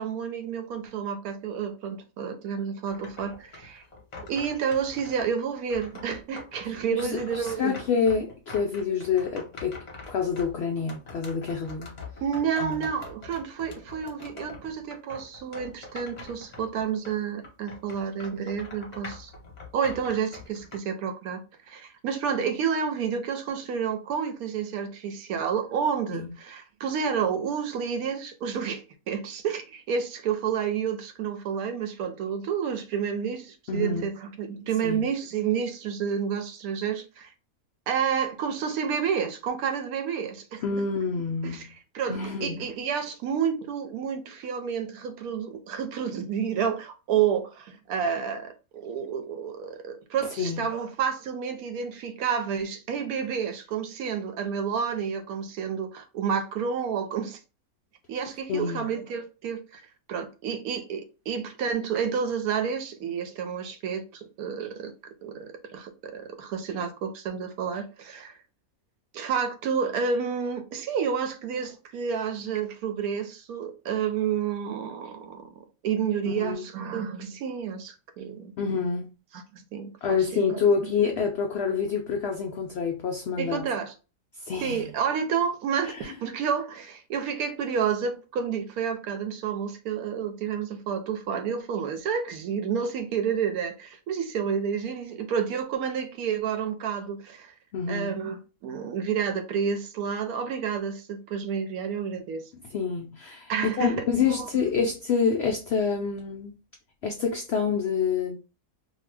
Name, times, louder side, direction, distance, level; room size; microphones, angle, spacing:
voice 1, 0.0-3.8 4.3-7.8 12.2-19.3 19.7-21.4 21.7-37.3 37.9-40.6 41.4-41.6 41.9-57.4 58.1-59.8 60.1-64.9 65.2-68.4 69.1-75.5 75.8-78.5 79.3-80.6 83.4-83.9 84.6-97.5 97.9-102.5 103.5-103.9 104.3-104.5, right 7 dB, 75° right, 1.0 m, -30 dB
sound 1, 2.9-5.3 5.7-17.2 17.4-20.8, left 3 dB, 35° left, 0.7 m, -44 dB
voice 2, 6.9-12.0 12.6-12.9 26.1-26.3 33.7-34.0 34.8-35.0 40.6-41.7 42.1-42.6 50.4-50.6 58.5-58.9 76.3-76.7 78.6-79.1 80.0-83.6 84.4-84.9 85.8-86.1 97.7-98.2 102.7-106.5 107.0-108.4, left 6 dB, 90° left, 0.5 m, -27 dB
2.7 x 2.2 x 3.2 m
omnidirectional pair, 1.7 m